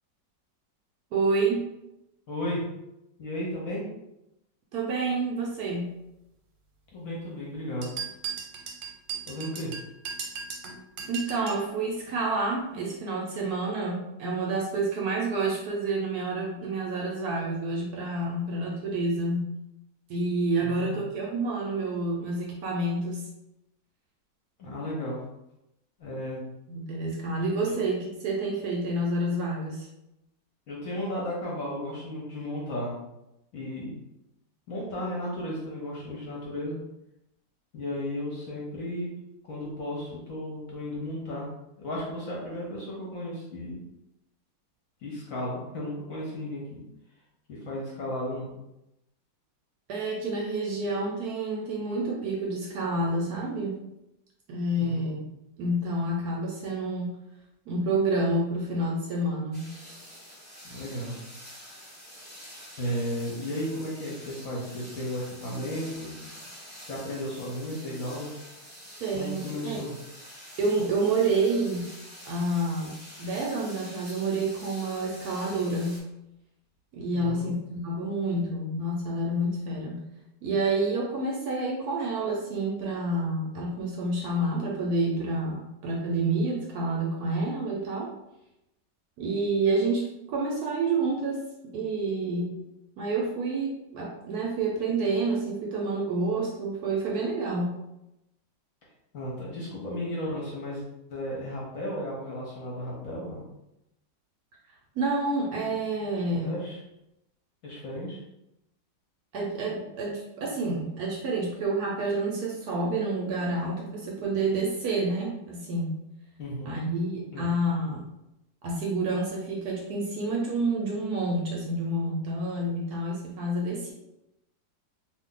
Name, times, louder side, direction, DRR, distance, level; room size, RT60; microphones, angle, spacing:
voice 1, 1.1-1.6 4.7-5.9 11.1-19.4 20.1-23.2 26.7-29.9 49.9-53.8 54.5-55.2 55.6-57.1 57.7-59.7 69.0-69.8 70.6-71.9 72.3-76.0 76.9-80.0 80.4-88.1 89.2-91.4 91.7-92.5 93.0-97.7 105.0-106.5 109.3-116.0 116.6-118.1 118.6-123.9, right 2 dB, 70° right, -2 dB, 1.0 m, -28 dB
voice 2, 2.3-2.6 3.2-3.8 6.9-7.9 9.3-9.7 20.6-21.0 24.6-25.2 26.0-26.4 30.7-32.9 33.5-34.0 34.7-36.8 37.7-39.1 39.4-41.5 41.8-43.8 45.0-46.8 47.5-48.5 54.8-55.2 60.6-61.2 62.8-66.2 66.8-68.3 69.1-69.9 77.1-77.5 99.1-100.8 101.1-103.4 106.0-106.8 107.6-108.2 116.4-116.8 117.3-117.5, left 1 dB, 60° left, -4 dB, 1.0 m, -34 dB
sound 1, 7.8-11.7, right 6 dB, 85° right, 1.3 m, -37 dB
sound 2, 59.5-76.0, equal, 10° left, 0.7 m, -47 dB
2.6 x 2.5 x 3.7 m, 0.89 s
omnidirectional pair, 2.0 m